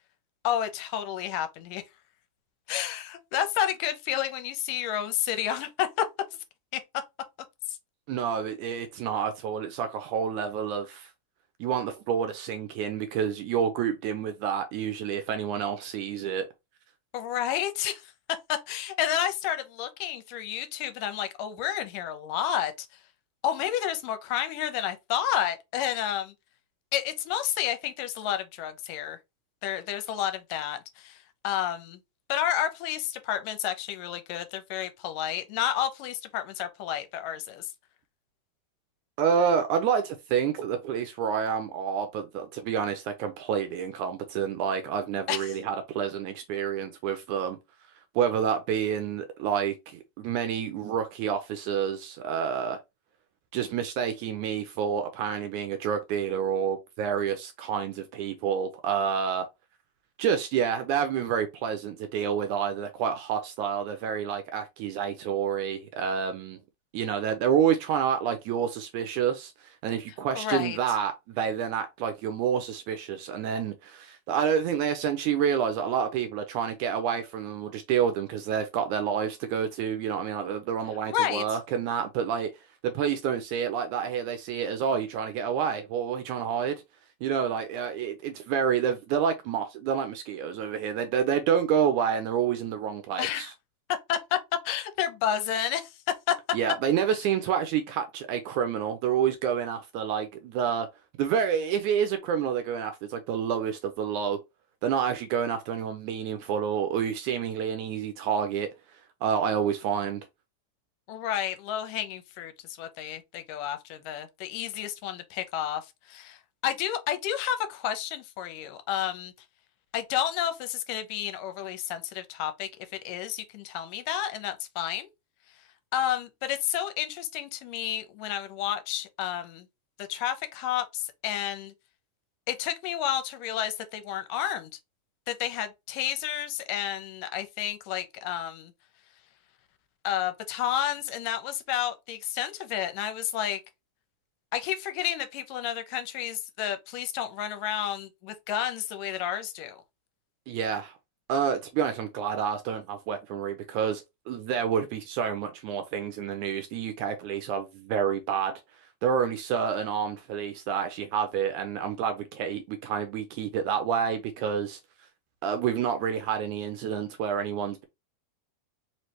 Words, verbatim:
Oh, it totally happened here. That's not a good feeling when you see your own city on a scales. No, it, it's not at all. It's like a whole level of you want the floor to sink in because you're grouped in with that usually if anyone else sees it. Right? And then I started looking through YouTube and I'm like, oh, we're in here a lot. Oh, maybe there's more crime here than I thought. And um it, it's mostly I think there's a lot of drugs here. There there's a lot of that. Um but our, our police department's actually really good. They're very polite. Not all police departments are polite, but ours is. Uh, I'd like to think that the police where I am are, but th to be honest, they're completely incompetent. Like, I've never really had a pleasant experience with them, whether that be in like many rookie officers, uh, just mistaking me for apparently being a drug dealer or various kinds of people. Uh, just yeah, they haven't been very pleasant to deal with either. They're quite hostile. They're very like accusatory. Um, you know, they're they're always trying to act like you're suspicious, and if you question Right. that, they then act like you're more suspicious, and then I don't think they essentially realize that a lot of people are trying to get away from them or just deal with them because they've got their lives to go to. You know what I mean? Like they're, they're on the way to Right. work and that, but like the police don't see it like that here. They see it as, oh, you're trying to get away. What, what are you trying to hide? You know, like uh, it, it's very they're they're like mos they're like mosquitoes over here. They, they they don't go away and they're always in the wrong place. They're buzzing. Yeah, they never seem to actually catch a criminal. They're always going after like the the very if it is a criminal they're going after, it's like the lowest of the low. They're not actually going after anyone meaningful or, or seemingly an easy target. Uh, I always find. Right, low-hanging fruit is what they they go after, the the easiest one to pick off. I do I do have a question for you. Um, I don't know if this is going to be an overly sensitive topic. If it is, you can tell me that, and that's fine. Um, but it's so interesting to me when I would watch um, the traffic cops, and it took me a while to realize that they weren't armed, that they had tasers and I think like um, uh, batons, and that was about the extent of it. And I was like, I keep forgetting that people in other countries, the police don't run around with guns the way that ours do. Yeah. Uh, to be honest, I'm glad ours don't have weaponry because there would be so much more things in the news. The U K police are very bad. There are only certain armed police that actually have it, and I'm glad we keep we kind of we keep it that way because uh, we've not really had any incidents where anyone's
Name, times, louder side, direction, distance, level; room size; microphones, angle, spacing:
voice 1, 0.4-1.8 2.7-6.1 6.7-6.8 17.1-18.1 18.5-22.7 23.4-26.3 26.9-29.2 29.6-31.2 31.4-32.0 32.3-37.7 45.3-45.5 70.4-70.8 81.1-81.4 93.2-93.5 94.1-94.4 94.7-95.9 96.3-96.4 111.1-112.5 112.8-115.8 116.1-116.4 116.6-119.3 119.9-122.7 123.1-125.1 125.9-129.7 130.1-131.7 132.5-134.7 135.3-138.7 140.0-143.6 144.5-149.8, left 11 dB, 80° left, 2.2 m, -30 dB
voice 2, 8.1-11.1 11.6-16.5 39.2-47.6 48.2-52.8 53.5-59.5 60.2-66.6 66.9-82.5 82.8-86.8 87.2-93.5 96.5-100.9 101.2-104.4 104.8-108.7 109.2-110.2 150.5-150.9 151.3-158.5 159.0-164.8 165.4-167.8, right 8 dB, 80° right, 1.9 m, -28 dB
5.0 x 3.2 x 2.9 m
omnidirectional pair, 3.9 m